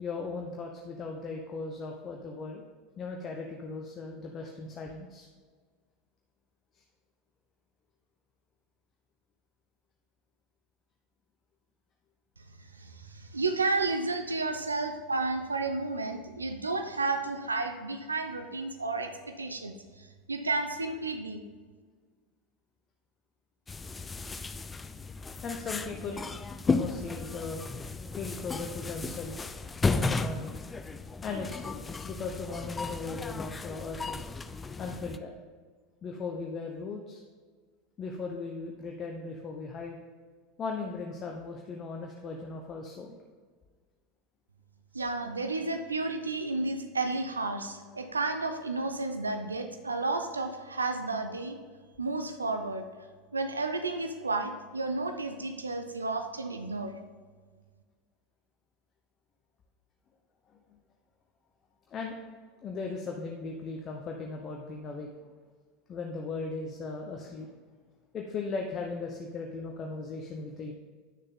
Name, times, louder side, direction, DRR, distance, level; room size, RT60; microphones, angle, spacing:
voice 1, 0.0-2.6 3.0-5.3 25.4-26.3 26.7-27.6 28.1-29.4 29.9-30.6 31.2-34.2 34.8-35.3 36.0-37.2 38.0-40.0 40.6-43.2 61.9-62.2 62.6-65.1 65.9-67.5 68.1-70.7, left 4 dB, 30° left, 1 dB, 0.9 m, -37 dB
voice 2, 12.7-21.4 44.9-51.6 52.0-52.8 53.3-56.9, right 3 dB, 80° right, 6 dB, 0.6 m, -32 dB
sound 1, 23.7-35.2, left 3 dB, 15° left, 0.4 m, -34 dB
9.6 x 6.5 x 3.8 m, 1.6 s
figure-of-eight pair, 80°, 0 cm